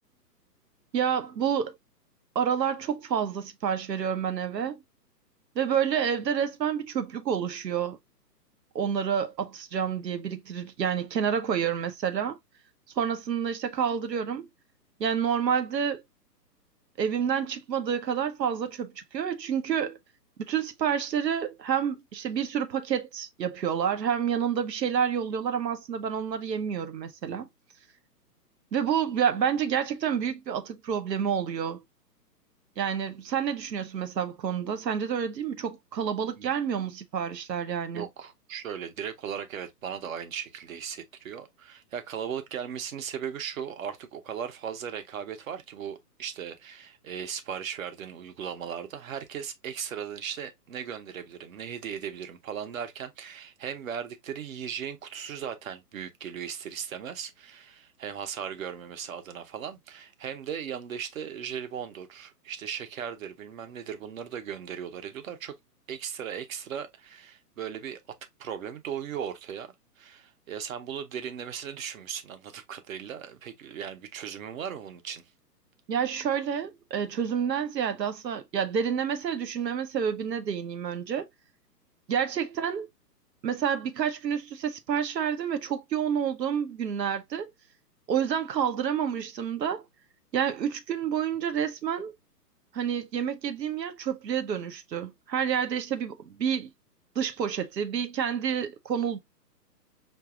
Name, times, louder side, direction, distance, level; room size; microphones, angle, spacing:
voice 1, 0.9-1.7 2.3-4.8 5.6-8.0 8.7-12.4 13.0-14.5 15.0-16.0 17.0-20.0 20.5-27.5 28.7-31.8 32.8-38.1 75.9-81.3 82.1-82.9 83.4-87.5 88.1-89.8 90.3-92.1 92.7-96.7 97.2-99.2, right 8 dB, 90° right, 0.7 m, -29 dB
voice 2, 37.9-65.6 65.9-75.3, right 8 dB, 55° right, 0.8 m, -37 dB
4.9 x 2.6 x 2.3 m
hypercardioid pair, 140°, 49 cm